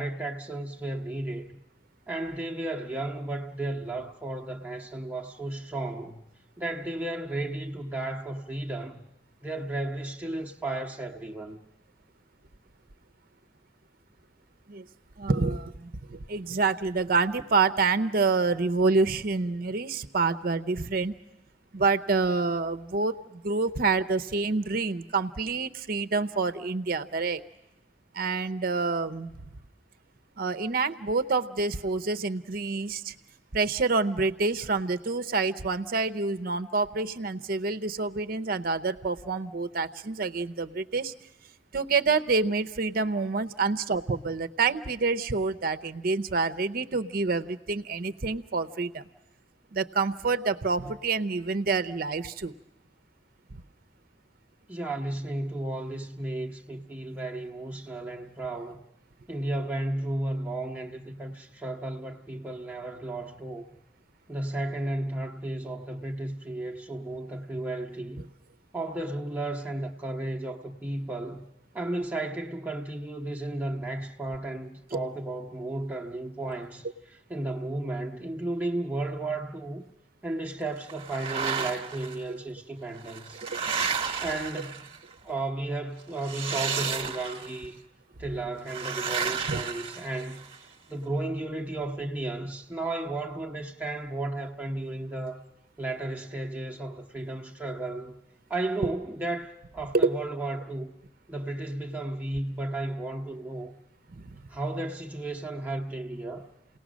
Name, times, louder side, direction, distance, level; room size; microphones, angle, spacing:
voice 1, 0.0-1.5 2.1-6.2 6.6-9.0 9.4-11.6 54.7-58.8 59.3-63.7 64.3-68.3 68.7-71.4 71.7-79.8 80.2-83.4 84.2-84.8 85.2-87.8 88.2-90.4 90.9-95.4 95.8-98.2 98.5-100.9 101.3-103.7 104.5-106.5, right 2 dB, 10° right, 0.9 m, -34 dB
voice 2, 15.2-21.1 21.7-27.4 28.1-29.3 30.4-33.1 33.5-41.1 41.7-49.0 49.7-52.5 74.9-75.0 83.5-83.6 89.5-89.6 98.8-98.9 99.9-100.1 104.1-104.4, right 4 dB, 55° right, 0.7 m, -27 dB
sound 1, 80.9-82.1 82.9-85.1 86.2-87.6 88.7-90.6, right 6 dB, 35° right, 1.2 m, -32 dB
29.0 x 18.5 x 6.2 m
head